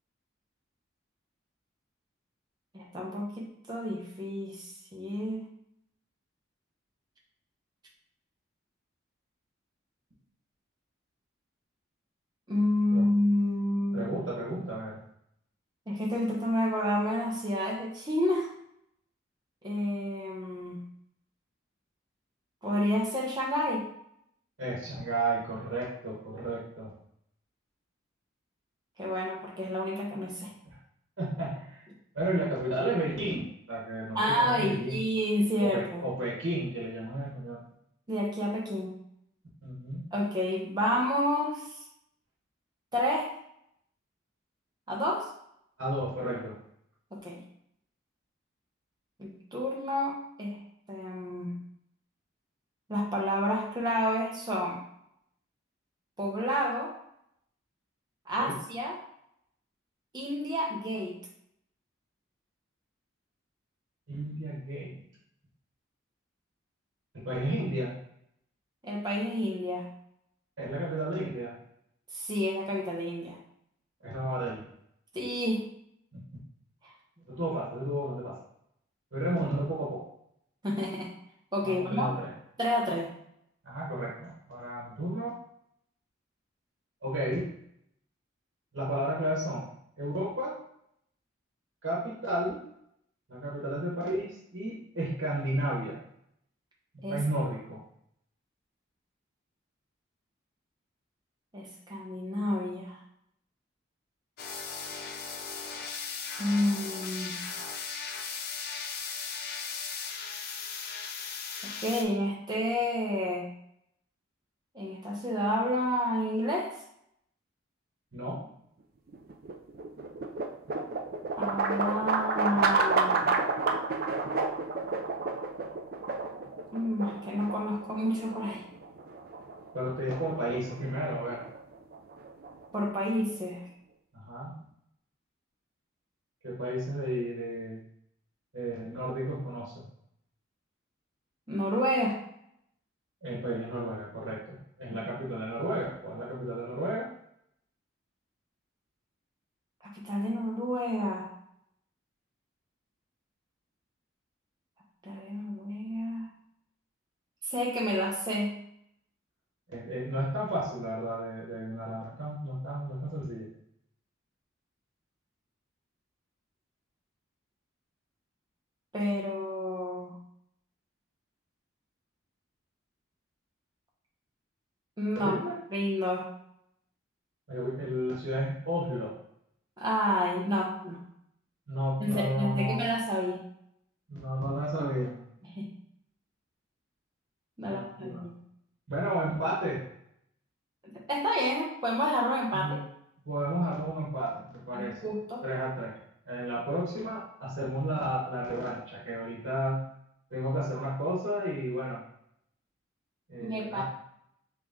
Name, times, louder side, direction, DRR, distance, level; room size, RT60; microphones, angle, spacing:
voice 1, 2.7-5.4 12.5-14.1 15.9-18.5 19.6-20.8 22.6-23.9 29.0-30.5 34.1-36.1 38.1-38.9 40.1-41.8 42.9-43.3 44.9-45.3 47.1-47.4 49.2-50.6 50.9-51.6 52.9-54.8 56.2-56.9 58.3-59.0 60.1-61.2 68.8-69.9 72.1-73.4 75.1-75.7 80.6-81.1 81.5-82.1 82.6-83.1 97.0-97.2 101.5-103.0 106.4-107.4 111.6-113.5 114.7-116.7 121.4-123.2 126.7-128.6 132.7-133.6 141.5-142.2 145.0-145.1 149.8-151.3 155.0-156.3 157.4-158.5 168.9-170.2 175.0-175.3 175.7-176.3 179.8-181.0 182.0-183.4 185.4-185.7 187.6-188.4 191.1-192.8 194.7-195.4 203.4-203.8, equal, 20° right, -3 dB, 1.0 m, -30 dB
voice 2, 13.9-15.0 24.6-26.9 30.7-30.8 31.2-31.8 32.1-35.0 35.6-37.6 39.6-40.1 45.8-46.6 58.4-58.6 64.1-65.0 67.1-68.0 70.6-71.6 74.0-74.6 76.1-76.2 77.3-78.4 79.1-80.0 81.6-82.3 83.6-85.3 87.0-87.5 88.7-89.7 90.0-90.6 91.8-92.6 93.3-96.0 96.9-97.8 118.1-118.5 129.7-131.4 134.1-134.6 136.4-137.8 138.5-139.9 143.2-147.1 159.7-163.5 175.1-175.6 177.5-179.1 181.7-182.9 184.1-185.3 187.6-188.2 188.9-189.8 192.5-192.8 193.2-194.9 195.4-196.0 196.2-199.8 200.3-202.0 203.3-203.8, right 1 dB, 65° right, -4 dB, 1.2 m, -33 dB
sound 1, 104.4-112.0, left 5 dB, 50° left, 0.5 m, -37 dB
sound 2, 119.1-133.2, right 4 dB, 50° right, 0.4 m, -31 dB
3.9 x 3.2 x 3.7 m, 0.71 s
head